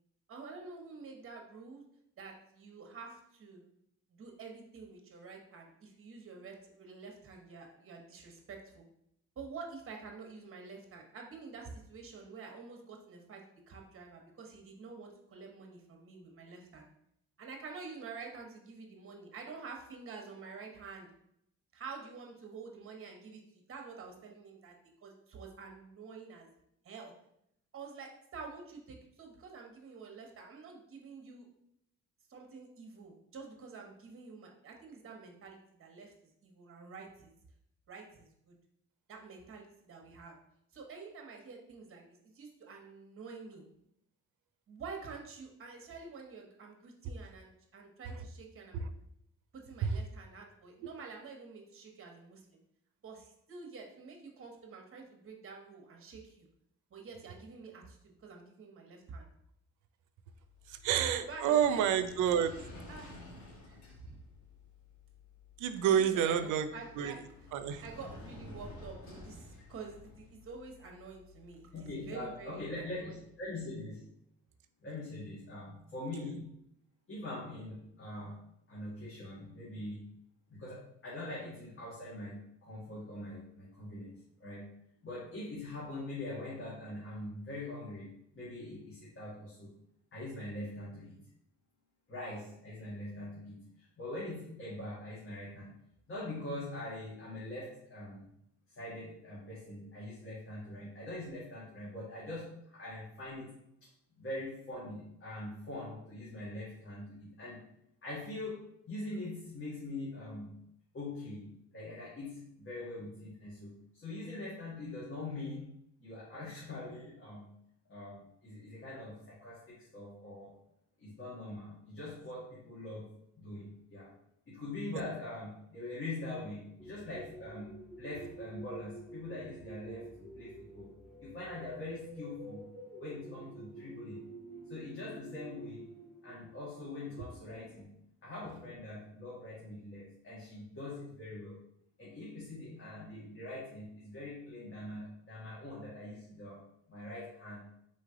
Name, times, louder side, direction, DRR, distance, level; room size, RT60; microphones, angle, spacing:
voice 1, 0.3-1.8 2.2-3.6 4.1-8.8 9.4-16.9 17.4-21.1 21.7-24.7 25.0-26.5 26.8-27.1 27.7-31.5 32.3-37.3 37.9-38.5 39.1-40.4 40.7-43.7 44.7-48.9 49.5-52.6 53.0-56.5 56.9-59.3 60.9-61.8 62.9-63.2 63.7-64.2 65.8-67.2 67.8-73.2, right 4 dB, 45° right, 2 dB, 1.1 m, -48 dB
sound 1, 60.4-73.5, left 2 dB, 65° left, 1.7 m, -53 dB
voice 2, 60.7-62.5 65.6-66.7 67.0-67.2 67.5-67.8 76.3-76.4 124.9-125.0, right 9 dB, 80° right, 10 dB, 0.5 m, -29 dB
voice 3, 71.7-74.0 74.8-76.5 77.1-78.4 78.7-80.0 80.5-84.7 85.0-89.7 90.1-91.2 92.1-95.7 96.1-98.2 98.7-103.5 103.8-103.9 104.2-107.6 108.0-110.5 110.9-115.7 116.0-117.5 117.9-120.5 121.0-123.1 123.4-124.1 124.5-130.9 131.2-132.6 133.0-134.2 134.7-135.9 136.2-137.9 138.2-141.6 142.0-146.6 146.9-147.6, left 2 dB, 40° left, -8 dB, 1.7 m, -43 dB
sound 2, 126.8-137.8, right 1 dB, ahead, 0.7 m, -50 dB
4.2 x 3.2 x 3.7 m, 0.75 s
cardioid pair, 90°, 30 cm